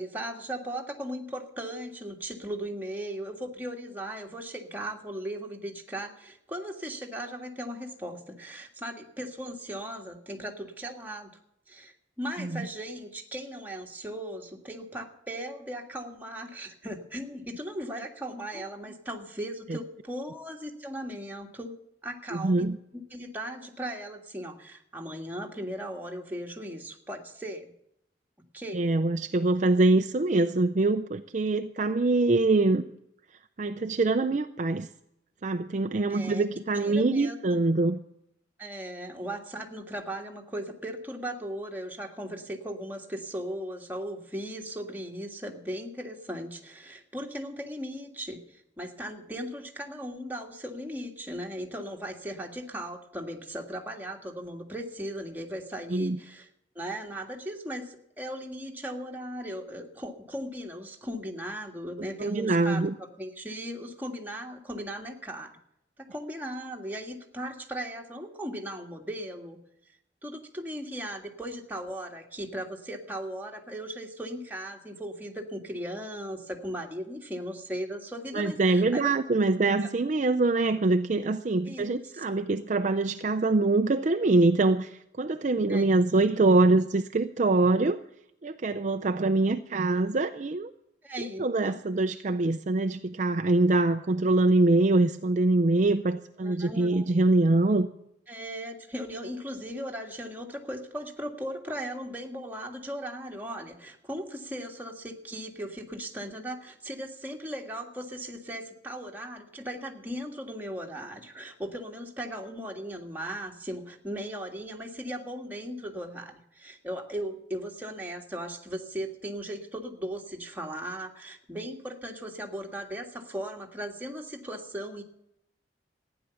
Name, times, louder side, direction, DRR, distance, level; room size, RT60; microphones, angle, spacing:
voice 1, 0.0-11.3 11.7-22.7 22.9-27.7 28.5-28.9 36.1-36.4 36.8-37.4 38.6-56.5 56.7-62.8 63.2-65.6 66.0-69.6 70.2-79.1 79.8-79.9 81.6-82.2 85.7-86.0 91.0-91.8 96.4-97.1 98.3-125.0, equal, 10° right, 1 dB, 1.7 m, -37 dB
voice 2, 22.3-22.8 28.7-32.8 33.6-34.9 35.4-38.0 55.9-56.2 62.2-62.9 78.3-88.0 88.4-90.7 91.2-97.9, right 2 dB, 40° right, 7 dB, 0.5 m, -24 dB
15.0 x 9.9 x 7.0 m, 0.78 s
head